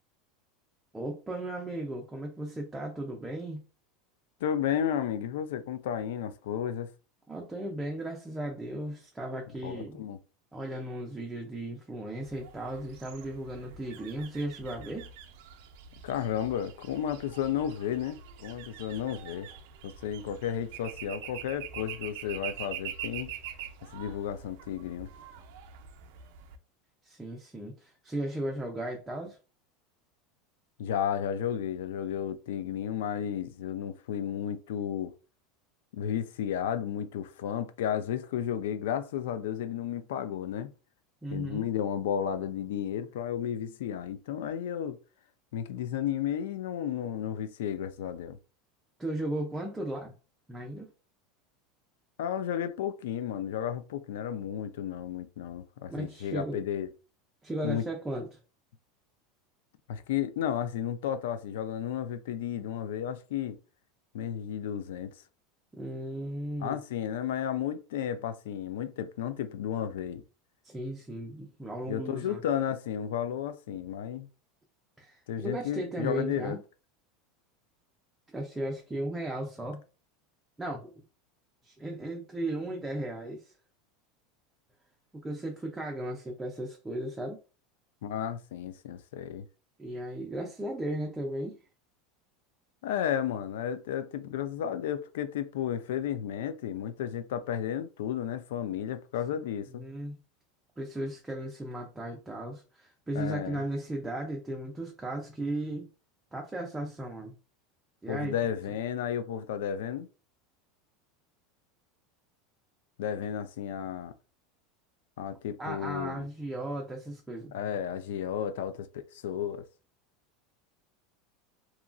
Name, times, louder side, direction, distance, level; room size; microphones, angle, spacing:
voice 1, 0.9-3.6 7.3-10.0 10.5-15.1 27.0-29.4 41.2-41.7 49.0-50.1 50.5-50.9 55.9-56.6 57.4-58.4 65.7-66.8 70.6-72.4 75.0-76.6 78.3-79.8 80.6-81.0 81.6-83.5 85.2-87.4 89.8-91.6 99.7-100.2 100.8-105.9 106.3-107.3 108.0-108.3 115.6-117.5, right 1 dB, 10° right, 0.5 m, -36 dB
voice 2, 4.4-6.9 9.6-10.2 16.0-19.5 19.8-23.3 23.9-25.1 30.8-35.1 35.9-40.7 41.3-45.0 45.5-48.4 52.2-56.9 57.6-57.9 59.9-63.6 64.1-65.1 66.6-70.2 71.9-74.3 75.3-76.6 88.0-89.5 92.8-99.9 103.1-103.6 108.1-110.1 113.0-114.1 115.2-116.3 117.5-119.7, left 9 dB, 85° left, 0.3 m, -33 dB
sound 1, 12.2-26.6, right 9 dB, 65° right, 0.4 m, -45 dB
2.9 x 2.3 x 2.4 m
supercardioid pair, 145°, 0 cm